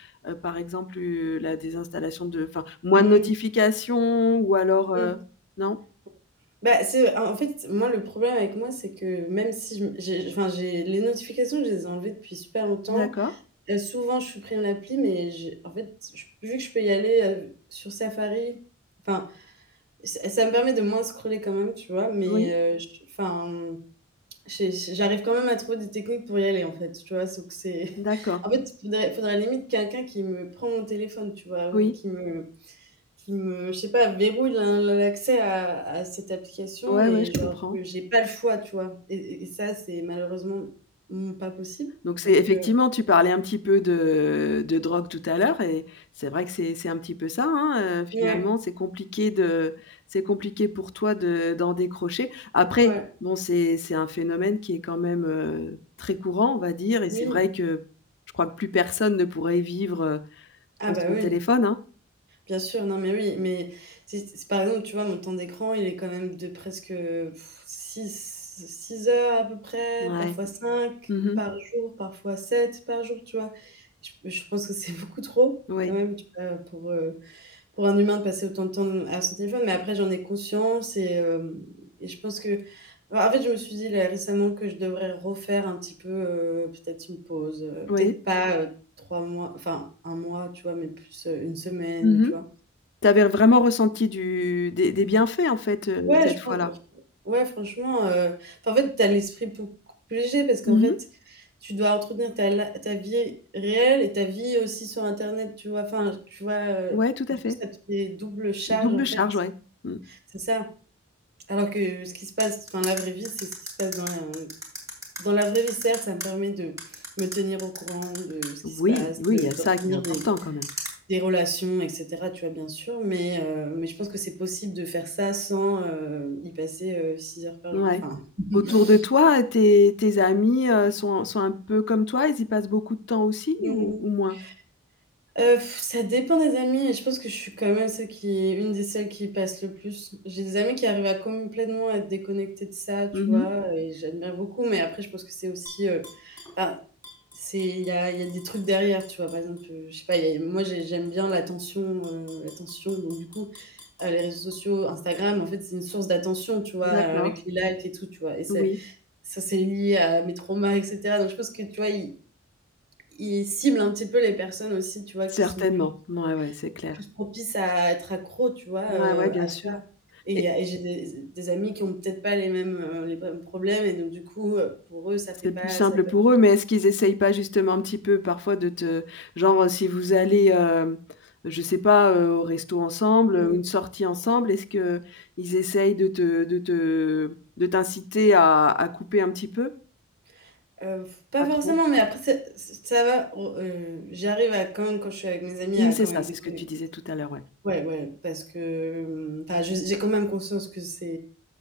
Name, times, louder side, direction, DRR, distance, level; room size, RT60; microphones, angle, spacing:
voice 1, 0.2-5.2 5.6-5.8 12.9-13.3 22.3-22.5 28.0-28.4 31.7-31.9 36.9-37.3 37.6-37.8 42.0-45.8 46.2-49.7 50.1-52.9 53.2-57.8 58.3-60.2 60.9-61.8 70.0-70.3 71.1-71.4 75.7-75.9 87.9-88.1 92.0-92.3 93.0-96.7 100.7-101.0 106.9-107.6 108.7-109.5 109.8-110.0 118.6-120.7 127.7-128.0 128.5-134.4 143.1-143.5 156.8-157.3 158.5-158.8 165.3-167.0 168.9-169.7 170.3-170.4 175.4-181.0 181.4-189.7 191.6-191.7 195.7-197.4, left 3 dB, 60° left, 10 dB, 0.5 m, -23 dB
voice 2, 2.9-3.3 4.9-5.1 6.6-13.3 13.7-15.9 16.1-18.6 19.1-19.3 20.0-22.8 23.2-23.8 24.5-32.5 33.3-40.7 41.1-41.9 42.2-42.7 48.1-48.4 52.8-53.0 57.1-57.4 60.8-61.4 62.5-67.3 67.7-70.9 71.4-73.7 74.2-75.6 75.9-88.7 89.1-92.4 96.0-96.7 97.2-99.7 100.1-101.0 101.6-107.0 107.6-109.2 110.1-110.7 111.5-113.5 113.8-114.5 115.2-116.8 117.2-120.2 121.1-128.9 133.6-134.0 134.3-134.5 135.3-146.8 147.4-153.7 154.0-157.9 158.2-158.9 159.3-162.1 163.2-165.7 167.0-169.8 170.3-175.8 183.3-183.6 190.8-196.8 197.6-201.2, right 1 dB, 55° right, 6 dB, 1.5 m, -27 dB
sound 1, 112.4-116.3 116.8-118.5 119.0-120.9, equal, 15° right, 2.6 m, -34 dB
Tap / Glass, 145.7-146.6 147.0-149.6 150.1-150.2 150.8-151.4 151.8-154.6 155.1-155.2, left 2 dB, 10° left, 4.0 m, -48 dB
13.0 x 6.9 x 2.4 m, 0.37 s
head